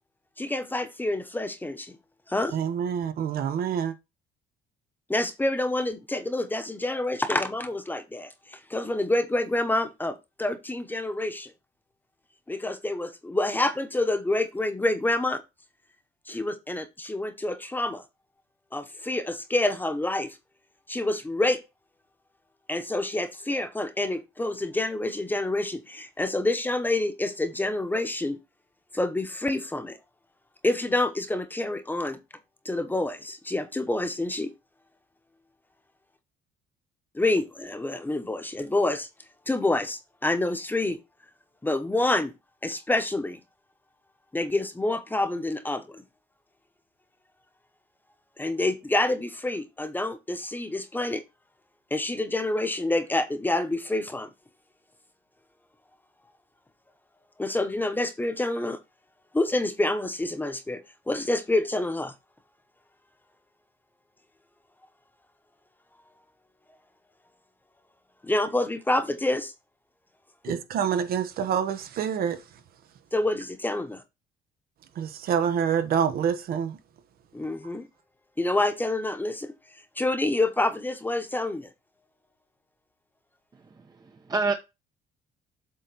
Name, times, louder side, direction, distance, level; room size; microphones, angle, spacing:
voice 1, 0.4-2.0 2.3-2.5 5.1-11.5 12.5-15.4 16.3-18.0 18.7-20.4 20.9-21.6 22.7-28.4 28.9-30.0 30.6-32.2 32.6-34.5 37.1-39.1 39.5-41.0 41.6-42.3 42.6-43.4 44.3-46.0 48.4-51.2 51.9-54.3 57.4-58.8 59.3-60.8 61.1-62.1 68.2-69.5 73.1-74.0 77.3-77.9 78.4-79.5 80.0-81.7, left 2 dB, 10° left, 1.1 m, -27 dB
voice 2, 2.5-3.9 70.4-72.4 74.9-76.8 77.6-77.7, right 8 dB, 60° right, 1.0 m, -27 dB
voice 3, 83.8-84.5, right 3 dB, 25° right, 0.8 m, -28 dB
7.8 x 4.0 x 4.2 m
cardioid pair, 110°, 17 cm